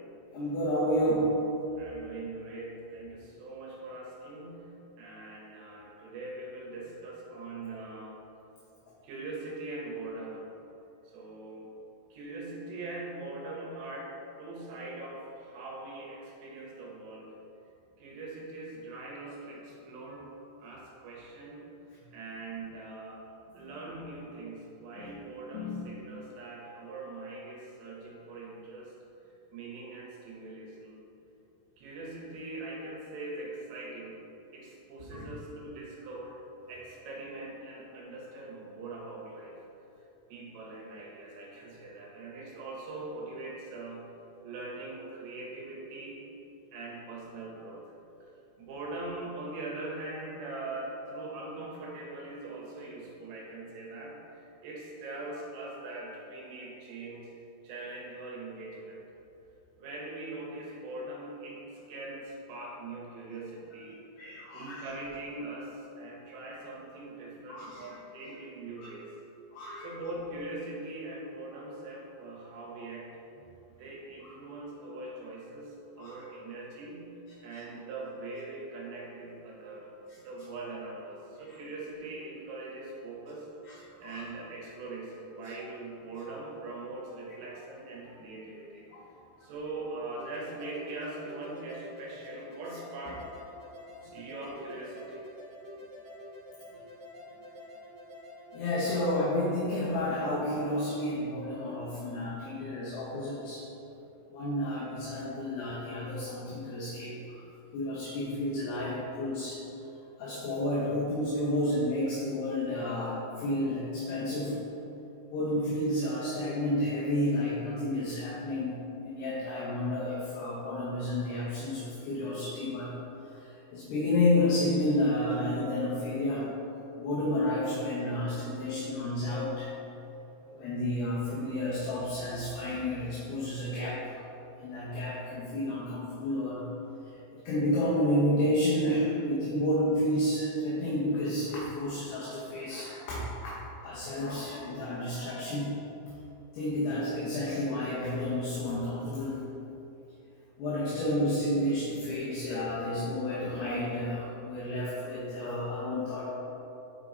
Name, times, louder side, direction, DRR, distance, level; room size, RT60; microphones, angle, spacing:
voice 1, 0.3-1.4 25.0-25.1 25.5-25.8 35.2-35.3 64.2-64.9 67.5-67.9 68.2-68.3 68.8-68.9 69.5-69.9 74.2-74.3 76.0-76.2 77.5-77.6 81.5-81.6 83.7-83.8 84.0-84.2 88.9-89.0 89.4-89.5 94.0-94.1 98.5-103.7 104.3-107.4 107.7-109.6 110.2-114.5 115.3-118.8 119.0-122.9 123.3-126.5 127.0-129.7 130.5-134.2 134.6-136.7 137.5-145.7 146.5-149.4 150.6-156.2, left 1 dB, 75° left, -7 dB, 3.1 m, -31 dB
voice 2, 1.8-8.2 9.0-10.4 11.1-11.7 12.1-17.3 18.0-20.3 20.6-21.6 22.1-23.2 23.5-28.9 29.5-31.0 31.8-34.2 34.5-39.6 40.3-44.1 44.4-46.2 46.7-47.8 48.6-57.4 57.6-59.0 59.8-64.0 64.5-69.1 69.8-73.1 73.8-77.1 77.4-79.9 80.2-83.5 84.0-88.9 89.4-93.2 94.1-95.2, right 2 dB, 80° right, -3 dB, 3.4 m, -42 dB
sound 1, 90.2-98.9, left 1 dB, 60° right, 2.8 m, -48 dB
9.6 x 4.6 x 4.0 m, 2.9 s
omnidirectional pair, 5.0 m